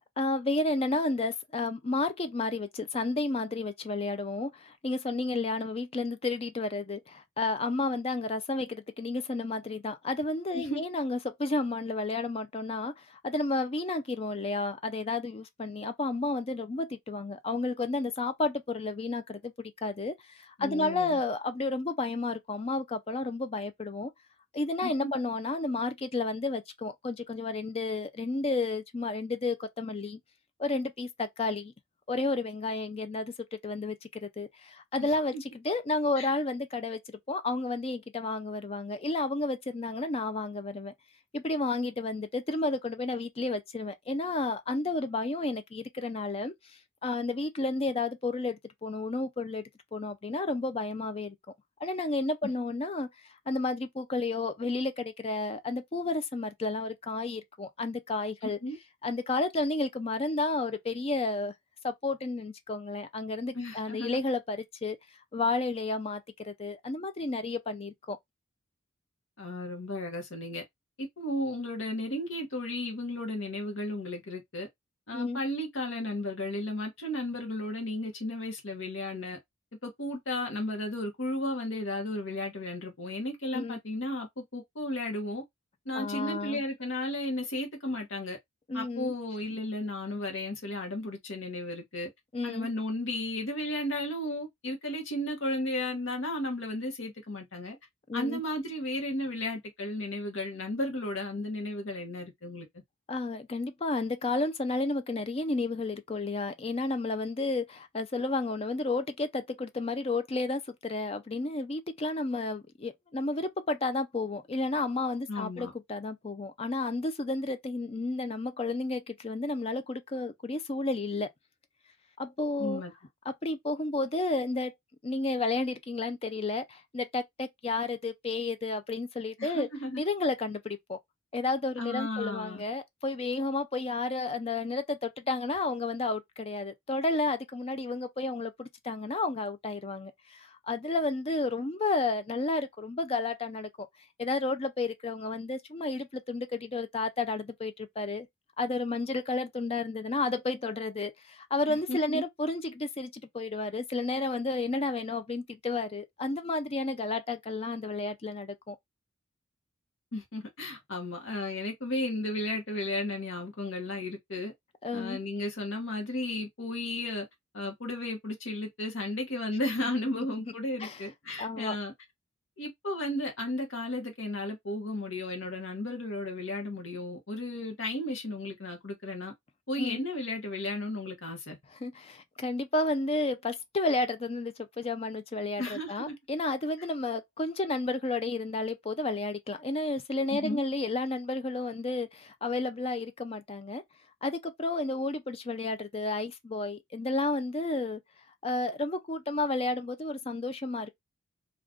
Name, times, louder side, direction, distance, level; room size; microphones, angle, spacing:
voice 1, 0.2-19.5 19.8-24.1 24.5-30.2 30.6-31.7 32.1-33.3 33.6-40.9 41.3-46.5 47.0-49.6 49.9-51.3 51.8-53.1 53.5-58.6 59.0-61.5 61.8-65.0 65.3-68.2 75.1-75.4 83.5-83.8 85.9-86.6 88.7-89.1 89.5-89.6 92.3-92.7 98.1-98.4 103.1-121.3 122.2-122.8 123.3-124.8 125.0-129.7 130.0-131.0 131.3-143.9 144.2-148.3 148.6-158.8 164.8-165.2 170.1-170.3 170.8-171.0 171.4-171.8 179.8-180.0 181.7-193.8 194.2-198.0 198.4-200.9, left 3 dB, 30° left, 0.4 m, -31 dB
voice 2, 20.6-21.2 24.8-25.1 35.0-35.1 35.3-35.4 36.2-36.3 52.4-52.5 58.4-58.8 63.5-64.1 69.4-70.6 71.0-74.7 75.1-79.4 79.8-85.4 85.9-88.4 88.7-92.1 92.4-97.8 98.1-102.7 115.3-115.7 122.6-122.9 129.4-130.0 131.8-132.6 151.7-152.2 160.1-164.5 164.9-167.3 167.5-171.9 172.6-179.3 179.7-181.6 185.6-186.1 190.3-190.6, left 1 dB, 70° left, 0.9 m, -34 dB
2.5 x 2.4 x 3.4 m
head